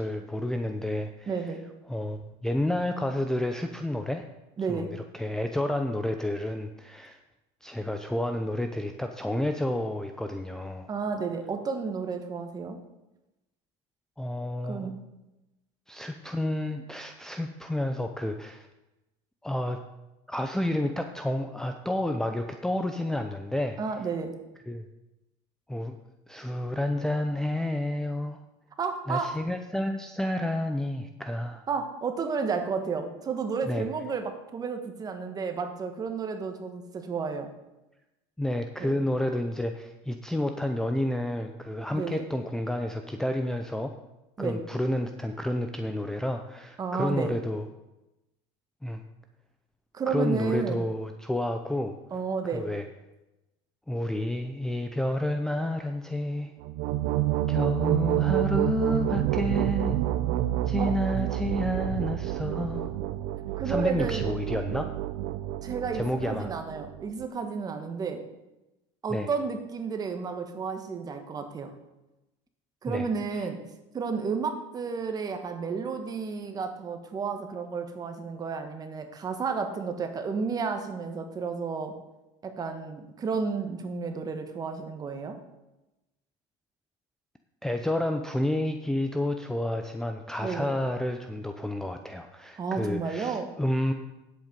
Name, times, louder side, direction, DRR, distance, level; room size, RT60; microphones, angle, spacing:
voice 1, 0.0-1.3 1.9-4.2 4.7-4.9 5.1-7.2 7.6-10.9 14.2-14.9 15.9-18.7 19.4-19.8 20.3-23.8 24.7-24.9 25.7-26.0 26.3-28.4 29.1-31.6 33.7-33.9 38.4-43.9 44.4-47.6 48.8-49.0 50.1-51.9 52.5-52.8 53.9-56.5 57.5-60.0 60.7-62.9 63.6-64.9 65.9-66.5 69.1-69.3 72.9-73.1 73.3-73.5 87.6-93.9, left 1 dB, 5° left, 6 dB, 0.6 m, -30 dB
voice 2, 1.3-1.6 4.6-4.9 10.9-12.8 14.6-15.0 23.8-24.3 28.8-29.3 31.7-37.5 38.8-39.0 41.9-42.2 44.4-44.6 46.8-47.3 49.9-50.8 52.1-52.7 60.8-60.9 63.6-64.3 65.6-68.2 69.0-71.7 72.8-73.6 73.9-81.9 82.4-85.4 90.4-90.7 92.6-93.5, right 5 dB, 25° right, 6 dB, 1.4 m, -32 dB
sound 1, 56.6-67.2, right 13 dB, 65° right, 0.7 m, -29 dB
10.0 x 8.2 x 5.3 m, 0.98 s
supercardioid pair, 130°, 14 cm